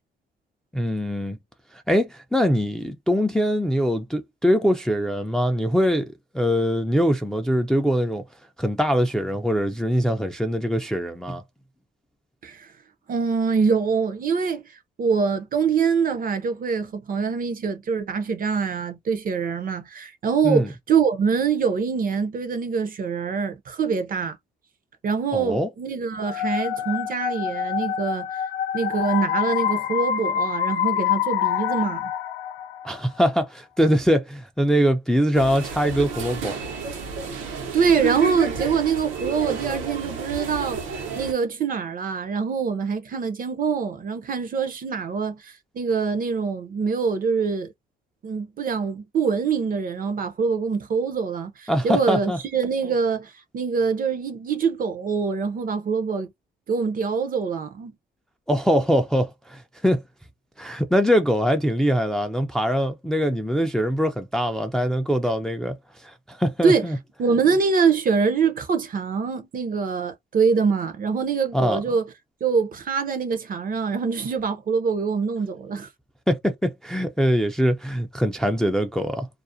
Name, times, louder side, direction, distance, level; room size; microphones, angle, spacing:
voice 1, 0.7-1.4 1.9-8.2 8.6-11.4 20.4-20.7 25.3-25.7 32.8-36.5 51.7-52.4 58.5-60.0 60.6-65.8 66.0-67.0 71.5-71.8 76.3-79.3, equal, 5° left, 0.4 m, -22 dB
voice 2, 13.1-14.7 15.0-24.4 25.0-28.3 28.7-32.1 37.3-40.8 41.2-47.7 48.2-56.3 56.7-57.9 66.6-66.8 67.2-72.0 72.4-75.9, right 5 dB, 45° right, 0.6 m, -24 dB
sound 1, 26.2-33.1, left 10 dB, 85° left, 0.4 m, -26 dB
sound 2, 35.3-41.3, right 6 dB, 90° right, 0.9 m, -30 dB
2.4 x 2.0 x 2.5 m
cardioid pair, 90°, 20 cm